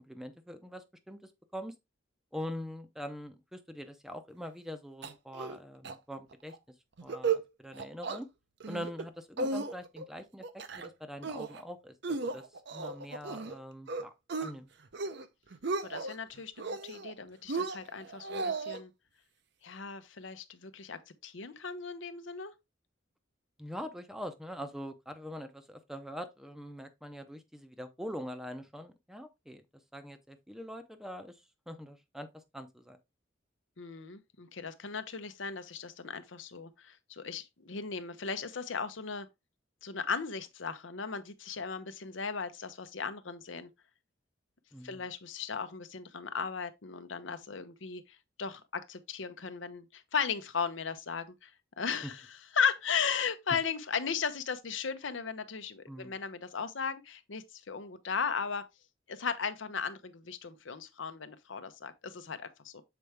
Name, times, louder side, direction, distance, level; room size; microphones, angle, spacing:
voice 1, 0.0-1.7 2.3-6.6 7.0-8.3 8.7-14.1 14.4-14.7 23.6-29.6 29.9-33.0 44.7-45.1 52.0-52.1 55.9-56.2, equal, ahead, 0.7 m, -43 dB
sound 1, 5.0-5.6 5.8-5.9 6.3-6.6 7.0-7.4 7.7-8.2 8.6-9.0 9.4-10.0 10.4-10.9 11.2-11.6 12.0-13.5 13.9-14.5 14.9-15.3 15.5-16.2 16.6-17.1 17.5-18.8, right 4 dB, 60° right, 0.7 m, -35 dB
voice 2, 15.8-18.9 19.6-22.5 33.8-39.3 39.8-43.7 44.8-48.0 48.4-51.5 51.8-58.6 59.1-62.8, left 6 dB, 70° left, 0.8 m, -36 dB
6.9 x 4.4 x 3.4 m
head